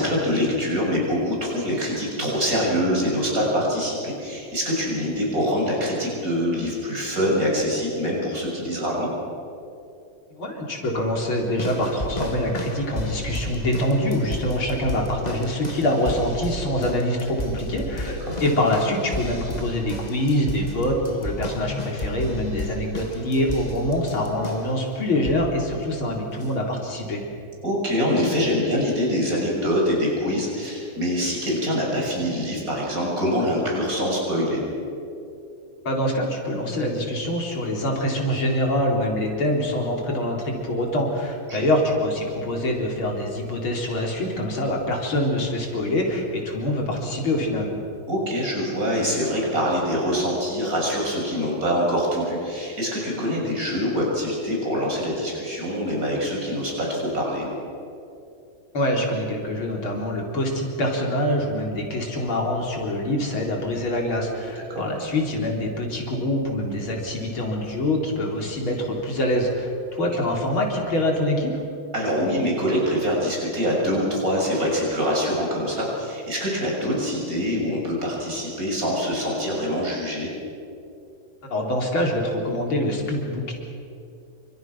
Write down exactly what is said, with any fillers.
de lecture, mais beaucoup trouvent les critiques trop sérieuses et n'osent pas participer. Est-ce que tu as une idée pour rendre la critique de livres plus fun et accessible, même pour ceux qui lisent rarement? Ouais, tu peux commencer déjà par transformer la critique en discussion détendue, où justement chacun va partager ce qu'il a ressenti sans analyse trop compliquée. Et par la suite, tu peux même proposer des quiz, des votes pour le personnage préféré, ou même des anecdotes liées au roman. Ça rend l'ambiance plus légère et surtout ça invite tout le monde à participer. Ok, en effet, j'aime bien l'idée des anecdotes et des quiz, mais si quelqu'un n'a pas fini le livre, par exemple, comment l'inclure sans spoiler? Bah, dans ce cas, tu peux lancer la discussion sur les impressions générales ou même les thèmes sans entrer dans l'intrigue pour autant. D'ailleurs, tu peux aussi proposer de faire des hypothèses sur la suite, comme ça bah, personne ne se fait spoiler et tout le monde peut participer au final. Ok, je vois, et c'est vrai que parler des ressentis rassure ceux qui n'ont pas encore tout lu. Est-ce que tu connais des jeux ou activités pour lancer la discussion, même avec ceux qui n'osent pas trop parler? Ouais, je connais quelques jeux, notamment le post-it personnage ou même des questions marrantes sur le livre, ça aide à briser la glace. Par la suite, il y a même des petits groupes ou même des activités en duo qui peuvent aussi mettre plus à l'aise. Toi, tu as un format qui plairait à ton équipe? Alors oui, mes collègues préfèrent discuter à deux ou trois, c'est vrai que c'est plus rassurant comme ça. Est-ce que tu as d'autres idées où on peut participer sans se sentir vraiment jugé? Alors dans ce cas, je vais te recommander le speedbook.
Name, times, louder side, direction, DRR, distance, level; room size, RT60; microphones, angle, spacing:
voice 1, 0.0-9.1 18.1-18.3 27.6-34.6 41.5-41.7 48.1-57.5 64.6-64.8 70.0-70.1 71.9-80.3, equal, 40° right, -3 dB, 7.2 m, -24 dB
voice 2, 10.4-27.2 35.8-47.7 58.7-71.6 81.5-83.5, left 1 dB, 85° left, 0 dB, 4.8 m, -25 dB
sound 1, 11.6-24.8 25.2-25.6 26.4-26.5, left 1 dB, 20° left, 1.9 m, -33 dB
28.0 x 25.5 x 6.2 m, 2.7 s
omnidirectional pair, 2.2 m